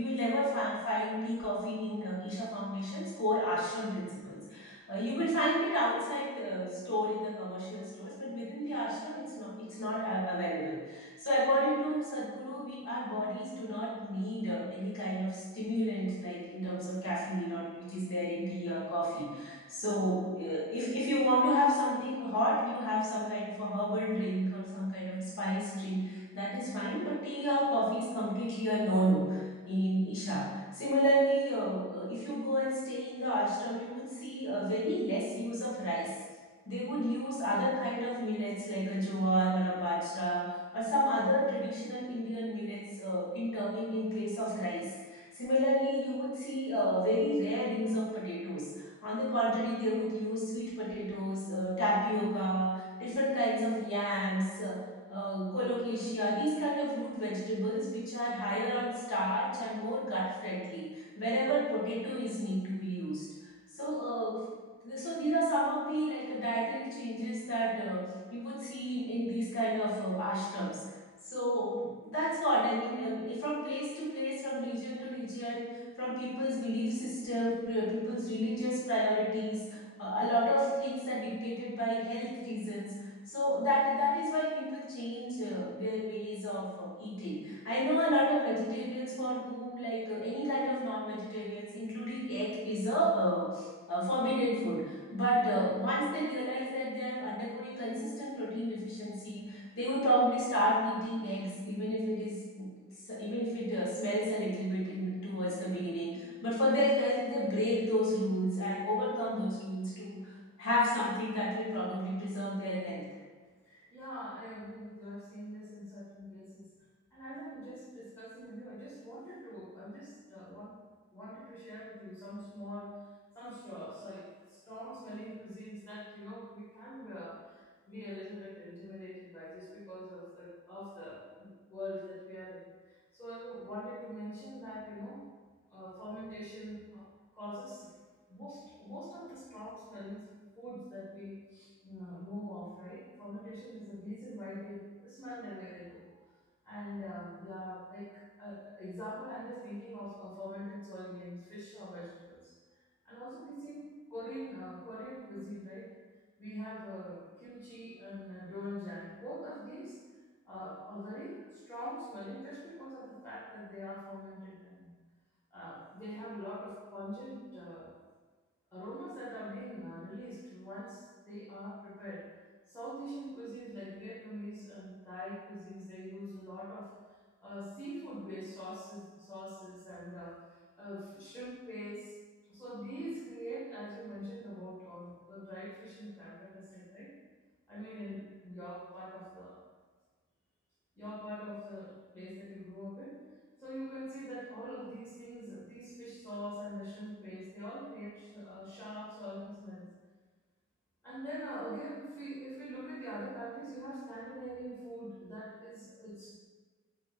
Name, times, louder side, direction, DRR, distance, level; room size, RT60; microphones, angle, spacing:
voice 1, 0.0-36.1 36.7-54.8 55.1-63.3 63.8-64.4 64.8-70.8 71.3-102.7 103.1-110.3 110.6-113.0, equal, 65° left, -6 dB, 0.7 m, -32 dB
voice 2, 113.9-116.7 117.1-120.8 121.1-123.0 123.3-135.2 135.7-137.9 138.3-140.2 140.5-146.3 146.6-152.6 153.0-155.9 156.4-160.0 160.4-164.9 165.5-167.9 168.7-172.3 172.7-176.9 177.4-182.1 182.4-187.1 187.7-189.6 191.0-193.2 193.6-199.9 201.0-206.4, equal, 10° left, -10 dB, 0.8 m, -44 dB
2.8 x 2.8 x 2.2 m, 1.4 s
head